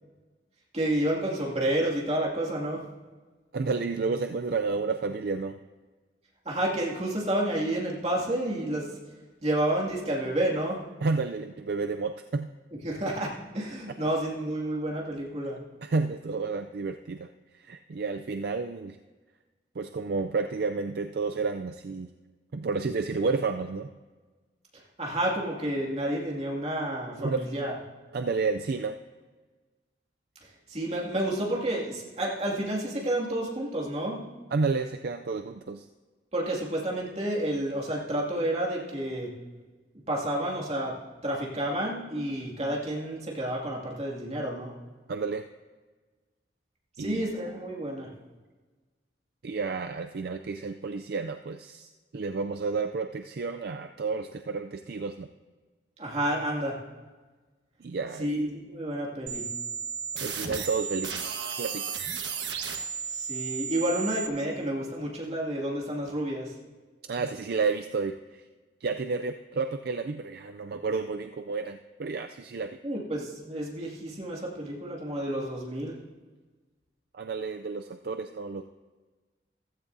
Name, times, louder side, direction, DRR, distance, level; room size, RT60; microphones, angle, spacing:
voice 1, 0.7-2.8 6.4-8.9 9.4-10.8 12.8-15.6 25.0-27.7 30.7-34.2 36.3-39.3 40.1-41.0 41.2-44.8 47.0-48.1 56.0-56.8 58.2-59.5 63.1-66.5 72.8-76.0, right 1 dB, 35° right, -3 dB, 2.3 m, -30 dB
voice 2, 3.5-5.6 11.0-12.5 15.8-17.3 17.5-19.0 19.8-22.1 22.5-23.9 27.2-27.4 28.1-29.0 34.5-35.9 45.1-45.4 47.0-47.3 49.4-55.3 57.8-58.3 60.2-62.0 67.1-68.4 68.8-72.8 77.1-78.6, right 4 dB, 60° right, 7 dB, 0.4 m, -31 dB
sound 1, 59.3-64.3, right 6 dB, 90° right, 1.4 m, -34 dB
15.5 x 14.0 x 2.7 m, 1.3 s
head